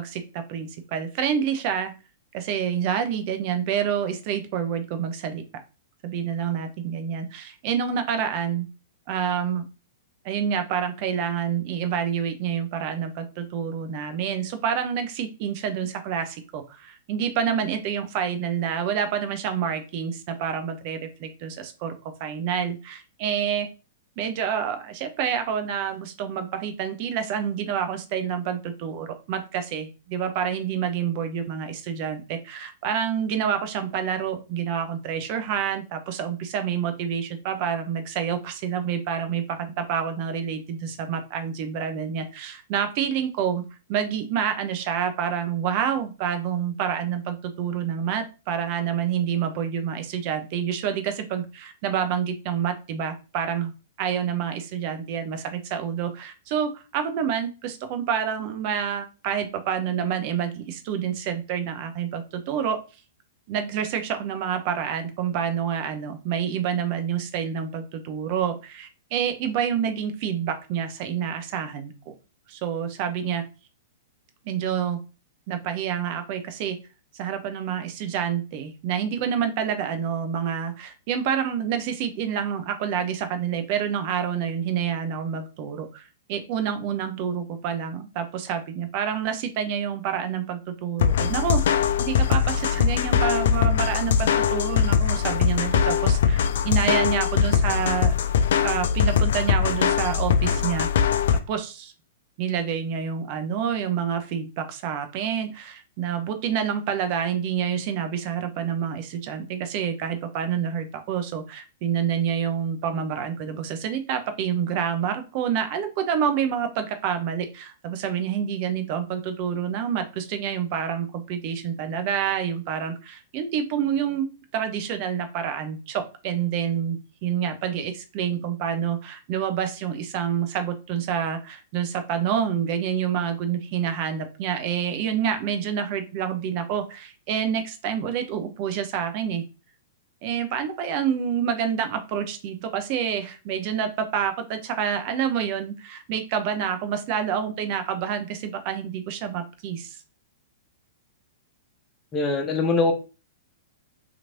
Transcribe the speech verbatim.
Toxic na principal. Friendly siya, kasi jolly, ganyan, pero straightforward kung magsalita. Sabihin na lang natin ganyan. Eh, nung nakaraan, um, ayun nga, parang kailangan i-evaluate niya yung paraan ng pagtuturo namin. So, parang nag-sit in siya dun sa klasiko. Hindi pa naman ito yung final na, wala pa naman siyang markings na parang magre-reflect dun sa score ko final. Eh, medyo, uh, syempre ako na gustong magpakitang kilas, ang ginawa kong style ng pagtuturo. Math kasi, di ba, para hindi maging bored yung mga estudyante. Parang ginawa ko siyang palaro, ginawa kong treasure hunt, tapos sa umpisa may motivation pa, parang nagsayaw pa sila, may parang may pakanta pa ako ng related sa math algebra, ganyan. Na feeling ko, magi, maano siya, parang wow, bagong paraan ng pagtuturo ng math, para nga naman hindi ma-bored yung mga estudyante. Usually kasi pag nababanggit ng math, di ba, parang ayaw ng mga estudyante yan, masakit sa ulo. So, ako naman, gusto kong parang ma, kahit paano naman, eh, maging student center ng aking pagtuturo. Nag-research ako ng mga paraan kung paano nga, ano, may iba naman yung style ng pagtuturo. Eh, iba yung naging feedback niya sa inaasahan ko. So, sabi niya, medyo napahiya nga ako eh, kasi sa harapan ng mga estudyante, na hindi ko naman talaga, ano, mga, yung parang nagsisit-in lang ako lagi sa kanila, pero nung araw na yun, hinayaan ako magturo. Eh, unang-unang turo ko pa lang. Tapos sabi niya, parang nasita niya yung paraan ng pagtuturo. Naku, hindi ka papasya sa ganyan para paraan ng pagtuturo. Naku, sabi niya. Tapos, inaya niya ako dun sa, uh, pinapunta niya ako dun sa office niya. Tapos, nilagay niya yung, ano, yung mga feedback sa akin. Na buti na lang talaga, hindi niya yung sinabi sa harapan ng mga estudyante kasi kahit pa paano na-hurt ako. So, pinunan niya yung pamamaraan ko na pagsasalita, pati yung grammar ko na alam ko namang may mga pagkakamali. Tapos sabi niya, hindi ganito ang pagtuturo ng math. Gusto niya yung parang computation talaga, yung parang, yung tipong yung traditional na paraan, chok. And then, yun nga, pag-i-explain kung paano lumabas yung isang sagot dun sa, dun sa tanong. Ganyan yung mga hinahanap niya. Eh, yun nga, medyo na-hurt lang din ako. Eh, next time ulit, uupo siya sa akin eh. Eh, paano kaya ang magandang approach dito? Kasi medyo natatakot at saka, alam mo yun, may kaba na ako. Mas lalo akong tinakabahan kasi baka hindi ko siya ma-please. Yan, alam mo no,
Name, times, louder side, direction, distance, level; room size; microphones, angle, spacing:
voice 1, 0.0-1.9 2.3-5.4 6.0-8.7 9.1-9.7 10.2-21.9 22.2-23.7 24.2-43.6 43.9-53.7 54.0-62.8 63.5-72.1 72.5-73.4 74.5-75.0 75.5-76.8 77.2-98.1 98.6-100.9 101.5-101.9 102.4-124.3 124.5-139.4 140.2-150.0, right 8 dB, 45° right, 0.6 m, -28 dB
sound 1, 91.0-101.4, left 7 dB, 60° left, 0.3 m, -21 dB
voice 2, 152.1-152.9, left 3 dB, 25° left, 0.8 m, -22 dB
2.9 x 2.5 x 2.7 m
figure-of-eight pair, 105°, 0 cm